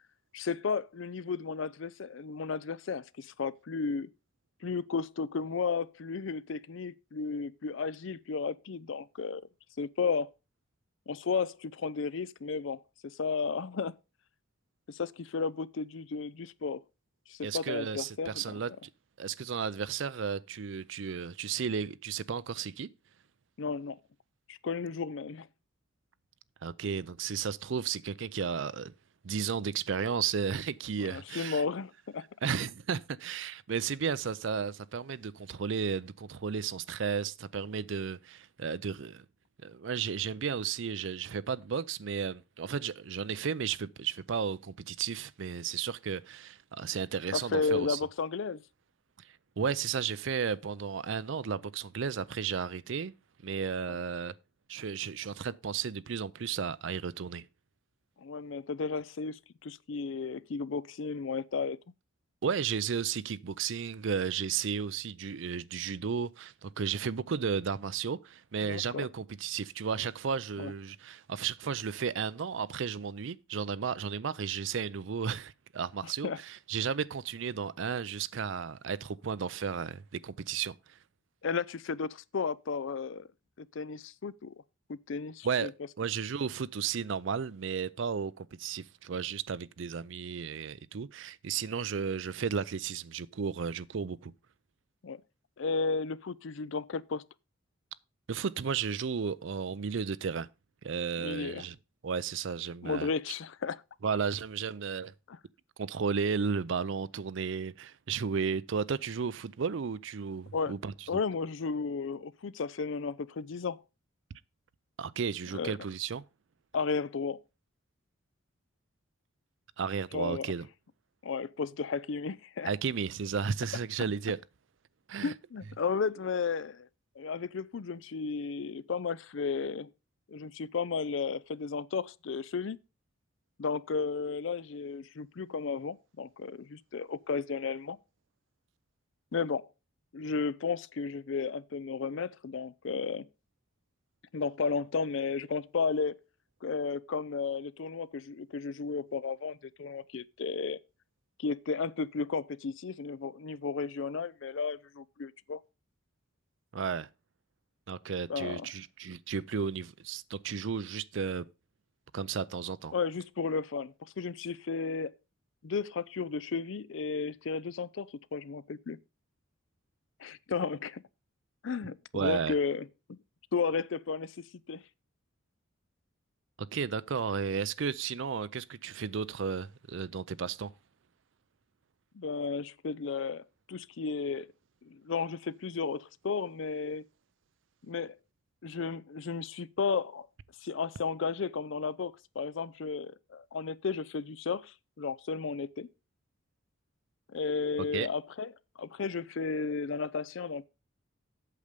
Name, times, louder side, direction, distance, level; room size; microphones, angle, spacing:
voice 1, 0.3-4.1 4.6-9.4 9.8-10.3 11.1-13.9 14.9-16.8 17.3-18.4 23.6-24.0 24.5-25.5 31.0-32.2 47.3-48.6 53.9-54.0 58.2-61.8 68.7-69.1 70.6-70.7 76.0-76.4 81.4-83.3 83.6-84.5 84.9-85.7 95.0-95.2 95.6-97.2 101.2-101.6 102.8-103.8 105.3-105.4 110.5-110.7 111.1-113.8 115.5-115.7 116.7-117.4 120.1-120.5 121.2-122.7 125.2-126.9 127.2-129.9 130.3-132.8 133.6-138.0 139.3-139.7 140.1-143.3 144.3-146.2 146.6-150.8 151.4-155.6 158.3-158.7 162.9-165.1 165.6-169.0 170.2-171.0 171.6-173.2 173.5-174.8 182.1-184.5 184.8-187.0 187.8-188.2 188.6-190.3 190.6-195.9 197.3-198.5 198.8-200.7, left 5 dB, 65° left, 0.5 m, -33 dB
voice 2, 17.4-18.7 19.2-22.9 26.6-28.9 29.2-31.6 32.4-39.2 39.6-48.0 49.6-53.1 53.4-54.3 54.7-57.4 62.4-80.7 85.4-85.7 86.0-94.3 98.3-100.5 100.8-101.8 102.0-103.1 104.0-105.1 105.8-111.2 115.0-116.2 119.8-120.7 122.7-124.4 125.1-125.3 156.7-157.1 157.9-161.4 162.1-162.9 172.1-172.6 176.7-180.7 197.9-198.1, right 6 dB, 65° right, 0.5 m, -33 dB
8.4 x 6.7 x 5.1 m
head